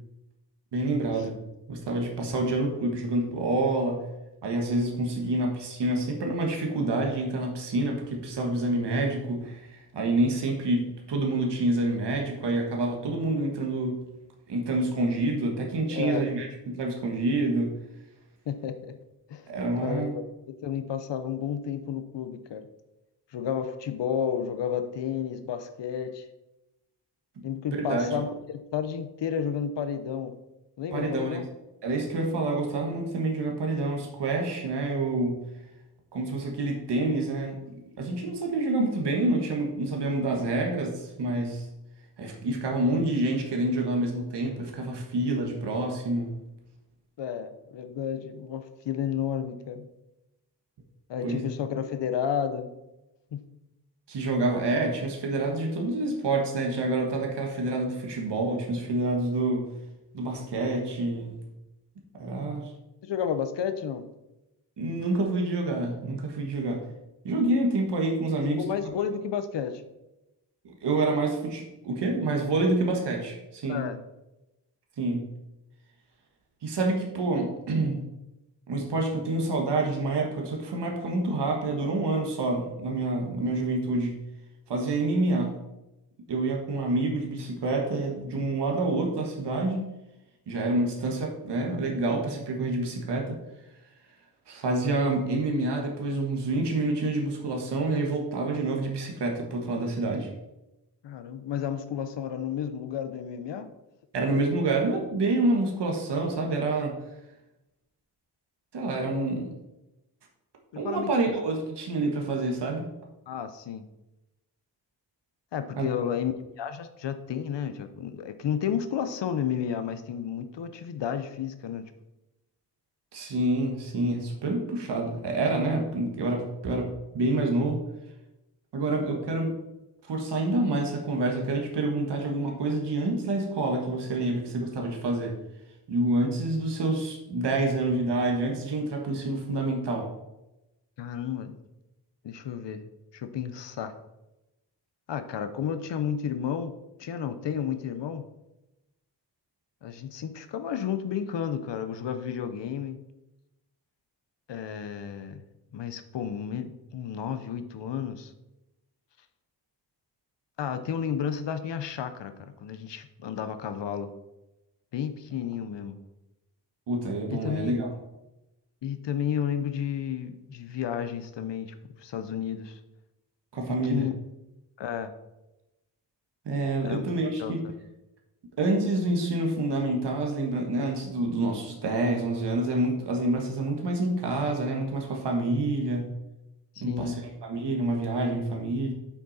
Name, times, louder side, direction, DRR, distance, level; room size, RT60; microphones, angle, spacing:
voice 1, 0.7-1.4 1.7-4.1 4.4-14.0 14.5-17.8 19.5-20.1 27.4-27.5 27.8-28.2 30.9-31.4 31.8-35.4 36.1-41.7 42.2-46.3 51.2-51.5 54.1-59.7 60.1-61.4 62.2-62.7 64.8-66.9 67.2-68.6 70.6-73.8 75.0-75.3 76.6-78.0 78.7-84.2 84.7-85.6 86.3-89.9 90.5-93.4 94.5-100.3 104.1-106.9 108.7-109.5 110.7-112.9 115.8-115.9 123.1-127.8 128.7-129.5 130.1-135.3 135.9-140.1 166.9-167.9 173.5-174.1 176.4-177.6 178.6-186.1 186.8-187.1 187.4-188.9, right 2 dB, 75° right, 1 dB, 1.5 m, -27 dB
voice 2, 15.9-16.2 18.5-19.0 19.3-19.5 19.8-22.6 23.3-26.3 27.4-30.4 30.8-31.5 47.2-49.9 51.1-52.7 53.3-53.4 63.0-64.1 68.4-69.8 73.7-74.0 101.0-103.7 110.7-111.4 113.3-113.9 115.5-121.9 141.0-141.6 142.2-142.9 143.1-144.0 145.1-146.7 147.0-148.3 149.8-153.0 154.5-155.4 155.7-158.3 160.6-164.1 164.9-166.0 167.3-167.7 168.8-172.8 173.7-174.1 174.8-175.1 176.8-177.0 177.4-177.7 186.8-187.2, left 8 dB, 85° left, 10 dB, 0.8 m, -32 dB
8.0 x 6.2 x 4.2 m, 0.95 s
wide cardioid pair, 105°, 42 cm